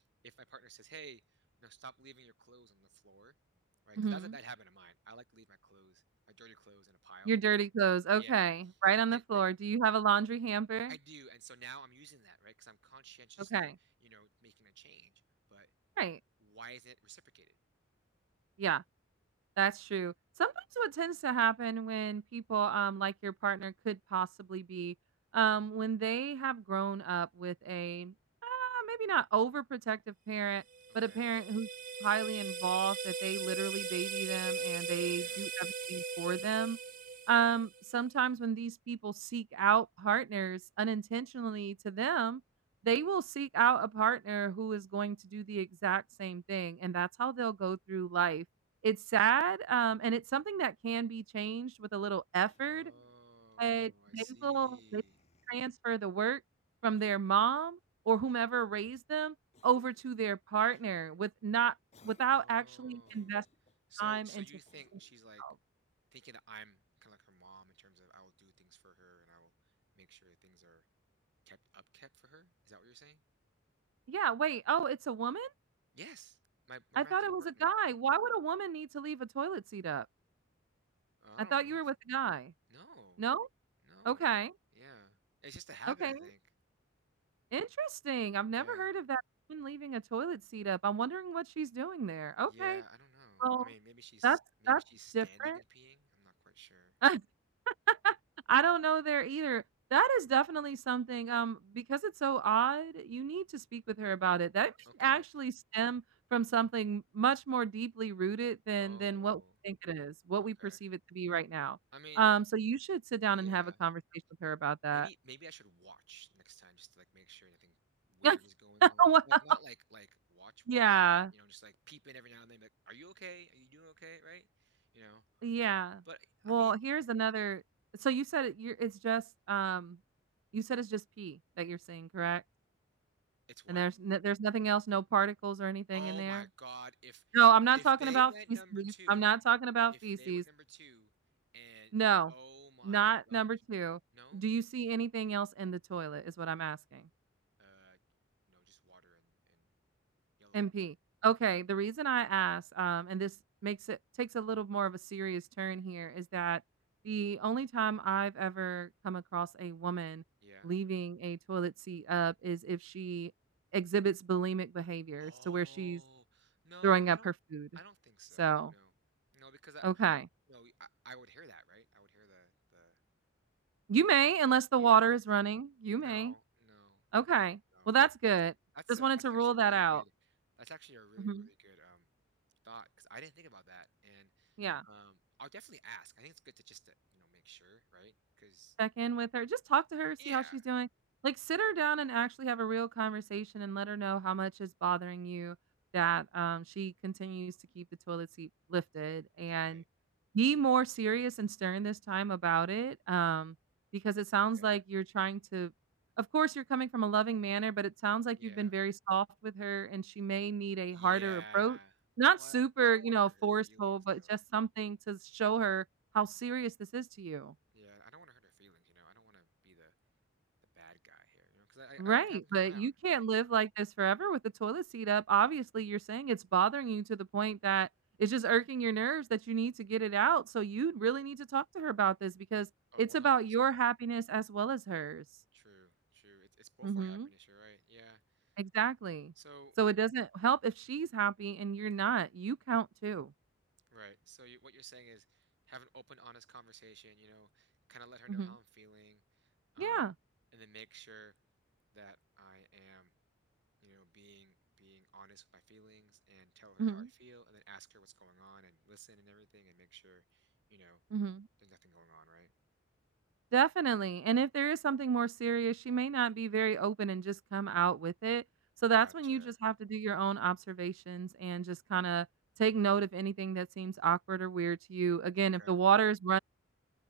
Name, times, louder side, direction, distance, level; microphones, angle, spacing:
voice 1, 0.2-1.2 1.6-3.3 3.9-7.4 8.1-8.5 9.1-9.4 10.9-13.7 14.0-15.1 15.5-15.7 16.4-17.5 31.0-31.3 34.9-35.5 52.6-55.2 62.2-63.4 63.9-65.4 66.1-69.5 70.0-70.8 71.5-73.2 75.9-76.4 76.7-77.7 81.2-81.8 82.7-83.3 83.8-84.3 84.7-85.2 85.4-86.4 88.5-88.9 92.5-96.9 104.9-105.2 108.7-109.5 110.4-110.8 111.9-112.2 113.3-113.8 114.9-117.8 118.1-125.5 126.1-126.8 133.5-133.9 135.9-137.4 137.7-139.3 139.9-141.1 141.5-141.9 142.3-143.5 144.1-144.4 147.6-148.0 148.5-149.7 150.4-150.9 160.4-160.7 165.2-167.3 167.7-168.9 169.3-170.0 170.5-173.0 174.8-175.0 176.0-177.0 177.7-177.9 178.7-180.1 180.6-182.0 182.6-188.8 190.2-190.7 199.6-199.8 204.6-204.8 208.4-208.8 210.9-211.9 212.4-214.4 217.7-219.9 220.7-223.2 232.9-233.7 235.5-238.5 239.4-239.7 243.9-249.2 249.7-250.1 250.5-251.3 251.9-253.1 253.8-261.0 261.6-262.5 269.0-269.5 275.5-275.8, right 5 dB, 65° right, 4.9 m, -54 dB
voice 2, 7.3-10.9 13.5-13.7 16.0-16.2 18.6-18.8 19.6-20.1 20.4-24.9 25.3-28.1 28.4-30.0 30.3-30.6 30.9-31.7 32.0-36.8 37.3-42.4 42.8-48.4 48.8-52.9 53.6-55.0 55.5-56.4 56.8-57.8 58.1-59.3 59.6-61.7 62.0-63.4 64.0-64.4 65.4-65.5 74.1-75.5 77.0-80.1 81.4-82.5 83.2-83.5 84.0-84.5 86.0-86.1 87.5-89.2 89.5-92.8 93.4-93.7 94.2-94.4 94.7-94.8 95.1-95.6 97.0-97.2 97.7-98.2 98.5-99.6 99.9-104.7 105.0-106.0 106.3-111.8 112.2-115.1 118.2-118.4 118.8-119.4 120.7-121.3 125.4-126.0 126.5-127.6 128.0-130.0 130.5-132.4 133.7-136.4 137.3-138.3 138.7-140.4 141.9-142.3 142.8-144.0 144.3-147.0 150.5-150.9 151.2-153.4 153.6-156.6 157.1-160.2 160.6-163.3 163.7-166.0 166.8-167.7 168.4-168.7 169.8-170.2 173.9-176.3 177.1-177.6 177.9-178.5 178.9-180.0 181.2-181.4 184.6-184.8 188.8-190.9 191.2-195.6 195.9-199.8 200.3-203.5 203.9-205.7 206.2-211.8 212.2-215.8 216.1-217.5 222.0-227.9 228.2-232.7 233.0-235.2 236.8-237.3 238.6-239.3 239.8-243.3 248.3-248.5 249.8-250.1 256.8-257.1 261.1-261.5 263.5-268.4 268.8-272.3 272.6-276.4, right 8 dB, 90° right, 0.4 m, -31 dB
sound 1, 30.7-37.8, right 6 dB, 45° right, 1.3 m, -39 dB
Cough, 52.4-53.2 54.6-55.7 56.9-57.5 58.3-59.1 59.5-60.2 60.7-60.9 61.9-62.6 63.0-63.8 64.6-65.2, left 2 dB, 35° left, 7.1 m, -67 dB
head